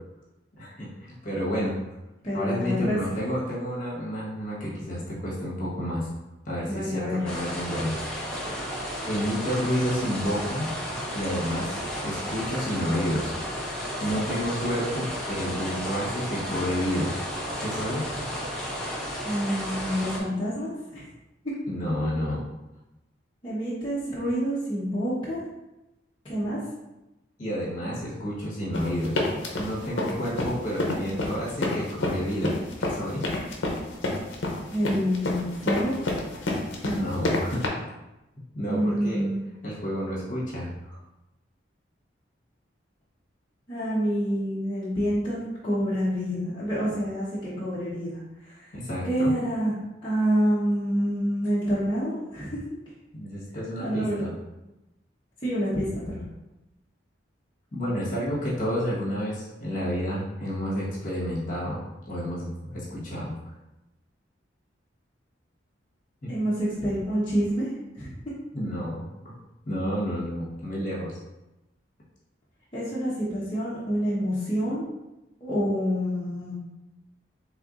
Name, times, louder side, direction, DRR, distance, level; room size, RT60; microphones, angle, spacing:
voice 1, 0.6-1.7 2.3-6.1 6.4-8.0 9.0-10.7 11.1-13.3 14.0-17.1 17.6-18.0 21.7-22.4 27.4-29.2 29.5-32.6 32.8-33.3 36.9-37.6 38.5-39.2 39.6-40.7 48.7-49.3 53.1-54.3 57.7-61.8 62.1-63.3 66.2-66.3 68.5-69.3 69.6-71.2, equal, 45° left, -6 dB, 1.3 m, -30 dB
voice 2, 2.2-2.9 6.7-7.2 19.2-21.0 23.4-25.4 26.3-26.6 34.7-35.9 36.8-37.0 38.7-39.5 43.7-48.2 49.0-49.7 50.0-52.6 53.8-54.3 55.4-56.2 66.3-67.7 68.0-68.1 72.7-74.8 75.4-76.6, equal, 25° left, -11 dB, 0.9 m, -27 dB
sound 1, 7.3-20.2, equal, 5° left, 0.6 m, -33 dB
sound 2, 28.7-37.7, left 2 dB, 75° left, 0.7 m, -28 dB
4.5 x 3.5 x 2.5 m, 0.97 s
head